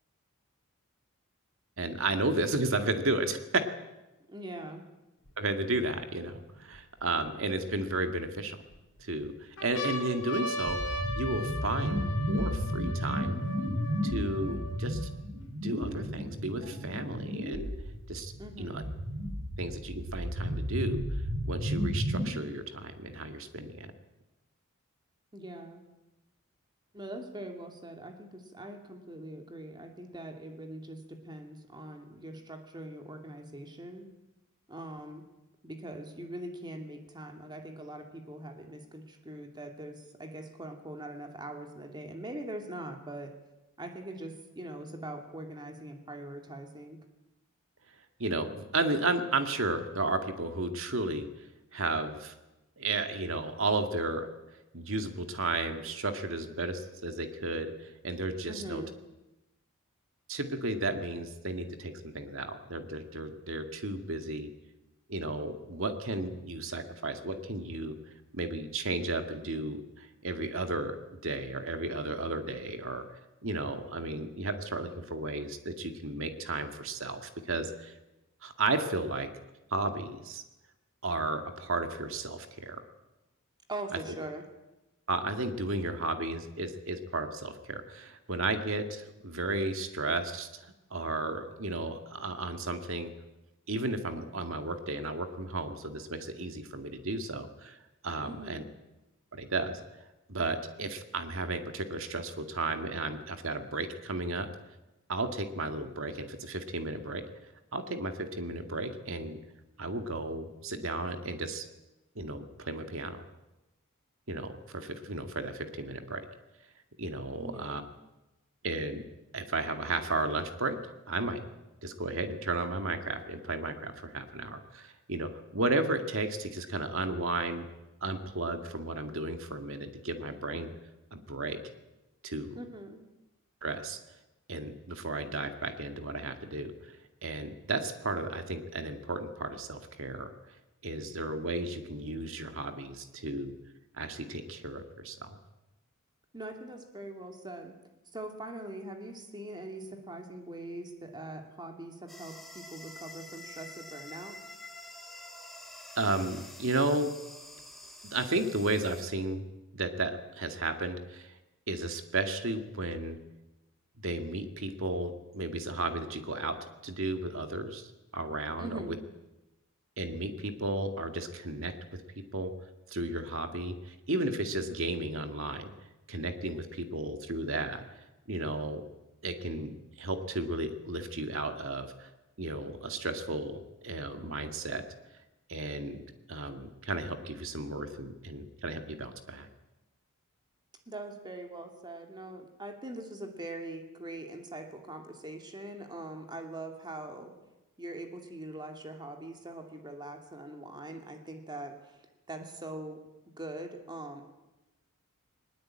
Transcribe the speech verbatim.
And I know this because I've been through it. I've had to do that, you know? Um, and it's been very beneficial to and and in doing so, you will find more free time to just do other things, be with family and just, you know, like, things that you can find time to do once you restructure your time and how you're spending it. You know, I mean, I'm I'm sure there are people who truly have, eh, you know, all of their usable time structured as best as they could, and there's just no t typically, that means they need to take some things out. They're they're they're they're too busy, you know, what can you sacrifice? What can you maybe change up and do every other day or every other other day? Or, you know, I mean, you have to start looking for ways that you can make time for self because I feel like hobbies are a part of your self-care. I think uh, I think doing your hobbies is is part of self-care. When I get very stressed or, you know, o on something, even if I'm on my work day and I work from home, so this makes it easy for me to do so, um, and everybody does. But if I'm having a particular stressful time and I'm I've got a break coming up, I'll take my little break. If it's a fifteen-minute break, I'll take my fifteen-minute break and I will go sit down and just, you know, play my piano, you know, for fif you know, for that fifteen-minute break. You know, uh, and if I have a half-hour lunch break, I might just go ahead and turn on my Minecraft and play Minecraft for half an hour. You know, whatever it takes to just kinda unwind, unplug from what I'm doing for a minute to give my brain a break to rest and before I dive back into what I have to do. And that's part of, I think, an important part of self-care is there are ways you can use your hobbies to actually take care of yourself. Um, you know, I think the ways I've seen that that has happened is especially when they meet people, maybe it's a hobby that you go out to do with others around or with and meet people or just connect with people through your hobby, even if it's just gaming online, connecting with people through that, you know, it can help to really lift you out of, you know, a stressful uh, mindset and um, kind of help give you some mirth and, and kind of help you bounce back.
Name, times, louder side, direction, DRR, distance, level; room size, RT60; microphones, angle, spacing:
voice 1, 1.8-3.6 5.4-8.6 9.0-10.8 11.1-13.4 14.0-15.1 15.6-17.7 18.1-18.3 18.6-18.8 19.6-21.0 21.5-23.9 48.2-51.3 51.7-52.3 52.8-54.3 54.7-58.8 60.3-64.5 65.1-68.0 68.3-71.0 71.2-73.0 73.4-77.9 78.4-79.3 79.7-80.4 81.0-82.8 85.1-90.5 90.9-93.1 93.7-97.8 98.0-98.6 99.3-99.8 100.3-104.5 105.1-107.2 107.7-109.4 109.8-111.6 112.2-113.2 114.3-116.3 117.0-117.8 118.6-119.0 119.3-120.8 121.1-121.4 121.8-127.7 128.0-130.7 131.1-131.6 132.2-132.6 133.6-134.0 134.5-137.0 137.2-140.3 140.8-143.5 143.9-145.4 156.0-157.1 158.1-159.4 159.7-161.4 161.7-163.2 164.0-166.6 166.8-169.0 170.0-171.7 172.3-172.5 172.9-175.7 176.1-177.8 178.3-178.8 179.2-182.1 182.4-184.8 185.5-186.0 186.3-189.5, right 2 dB, 65° right, 7 dB, 2.2 m, -33 dB
voice 2, 4.3-4.8 18.4-18.9 25.3-25.8 26.9-34.1 34.7-35.2 35.6-43.3 43.8-47.0 58.5-58.9 83.7-84.4 98.2-98.7 117.4-117.8 132.5-133.0 146.3-147.7 148.1-154.4 168.6-169.0 190.9-197.3 197.8-202.0 202.3-203.0 203.4-204.2, right 1 dB, 20° right, 5 dB, 2.7 m, -42 dB
sound 1, 5.3-5.4 6.0-7.3 8.0-8.8 9.2-9.3 9.6-15.2 15.9-16.0 16.2-17.2 18.1-19.2, left 1 dB, 60° left, 4.8 m, -38 dB
sound 2, 10.6-22.2, equal, 80° right, 7.4 m, -33 dB
sound 3, 152.1-159.1, left 1 dB, ahead, 2.4 m, -48 dB
21.5 x 20.0 x 8.9 m, 0.99 s
head